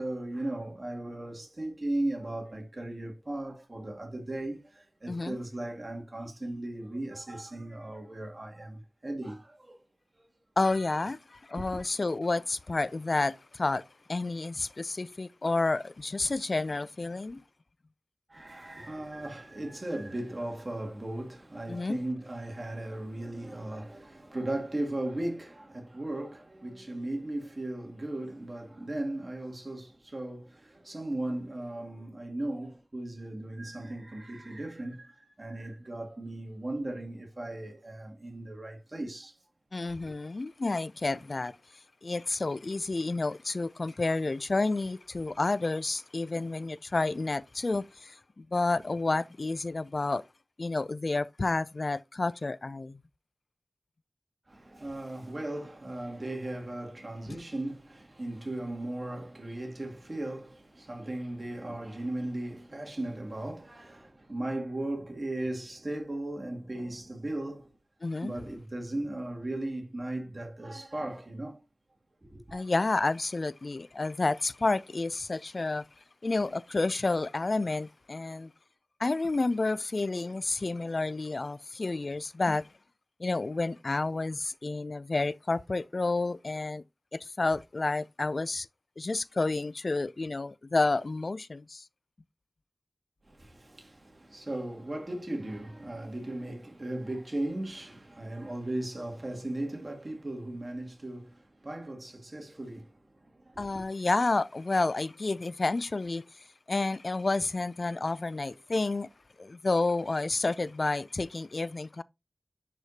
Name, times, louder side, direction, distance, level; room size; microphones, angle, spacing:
voice 1, 0.0-9.8 10.1-10.3 11.6-11.8 18.3-39.4 54.5-67.7 68.2-71.6 72.3-72.6 93.2-103.8, right 1 dB, 45° right, 2.3 m, -37 dB
voice 2, 5.1-5.4 10.6-13.8 14.1-17.4 21.7-22.0 39.7-41.6 42.0-50.2 50.6-53.0 57.3-57.4 68.0-68.3 72.5-75.9 76.2-78.5 79.0-82.7 83.2-86.8 87.1-88.7 89.0-91.8 103.6-109.1 109.4-112.0, left 3 dB, 60° left, 0.3 m, -30 dB
11.0 x 4.9 x 2.7 m
wide cardioid pair, 50°, 0 cm